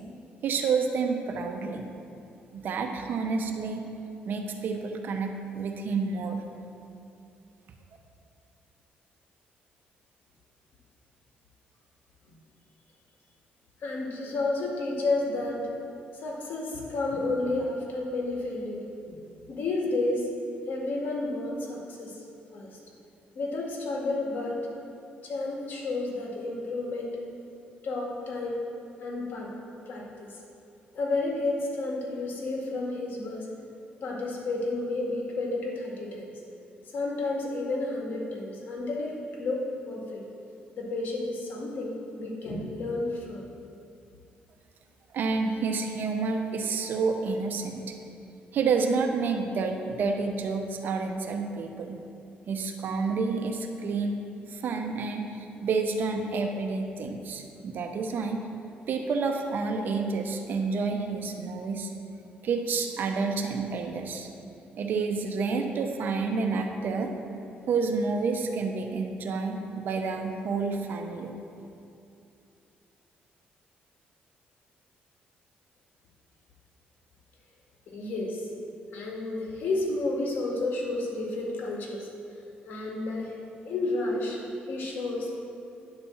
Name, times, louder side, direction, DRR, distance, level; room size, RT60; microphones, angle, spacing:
voice 1, 0.4-1.9 2.5-3.8 4.2-6.4 45.1-47.9 48.5-52.0 52.5-54.2 54.5-58.4 58.9-61.9 62.4-64.3 64.8-67.1 67.7-71.3, right 4 dB, 60° right, 4 dB, 0.8 m, -29 dB
voice 2, 13.8-15.7 16.1-18.8 19.5-20.3 20.7-22.2 22.5-22.8 23.4-24.6 25.2-27.2 27.8-28.6 29.0-29.5 29.9-30.4 30.9-33.5 34.0-36.4 36.9-40.2 40.8-43.4 77.9-78.5 78.9-82.1 82.7-83.3 83.6-84.4 84.7-85.3, left 2 dB, 65° left, -1 dB, 1.8 m, -31 dB
9.7 x 4.2 x 7.1 m, 2.6 s
cardioid pair, 95°, 4 cm